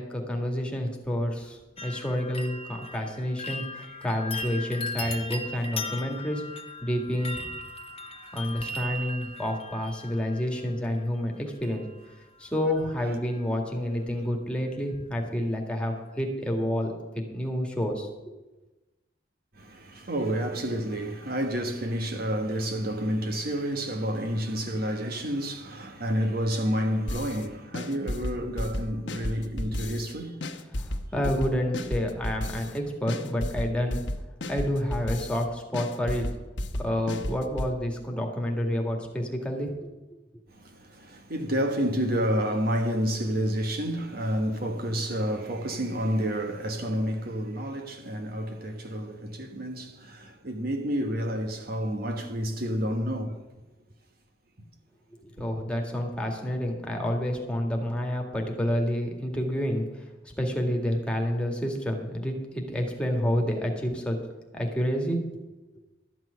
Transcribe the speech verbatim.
Like, a conversation explores historical co- fascination, travel to ancient style books and documentaries, deepening understanding of past civilizations and human experience. So, have you been watching anything good lately? I feel like I have hit a wall with new shows. Oh, absolutely. I just finished uh, this uh, documentary series about ancient civilizations and it was uh, mind blowing. Have you ever gotten really into history? I wouldn't say I am an expert, but I done I do have a soft spot for it. Uh, what was this documentary about specifically? It delved into the Mayan civilization and focus, uh, focusing on their astronomical knowledge and architectural achievements. It made me realize how much we still don't know. Oh, that sounds fascinating. I always found the Maya particularly intriguing, especially their calendar system. Did it explain how they achieve such accuracy?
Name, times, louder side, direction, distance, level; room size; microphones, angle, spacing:
voice 1, 0.0-6.4 6.8-7.4 8.3-11.8 12.4-18.1 30.7-34.0 34.5-36.3 36.8-39.7 55.4-59.9 60.2-64.2 64.5-65.4, equal, 5° left, 2.0 m, -29 dB
sound 1, 1.8-10.7 11.6-12.1 12.4-13.0 13.3-13.4, left 2 dB, 35° left, 1.0 m, -38 dB
voice 2, 19.6-30.4 31.1-31.2 40.6-53.4, equal, 55° right, 1.3 m, -29 dB
sound 2, 27.1-27.4 27.7-30.1 30.4-32.8 33.1-35.4 35.7-37.7, left 1 dB, 75° left, 1.1 m, -33 dB
13.0 x 6.1 x 9.3 m
head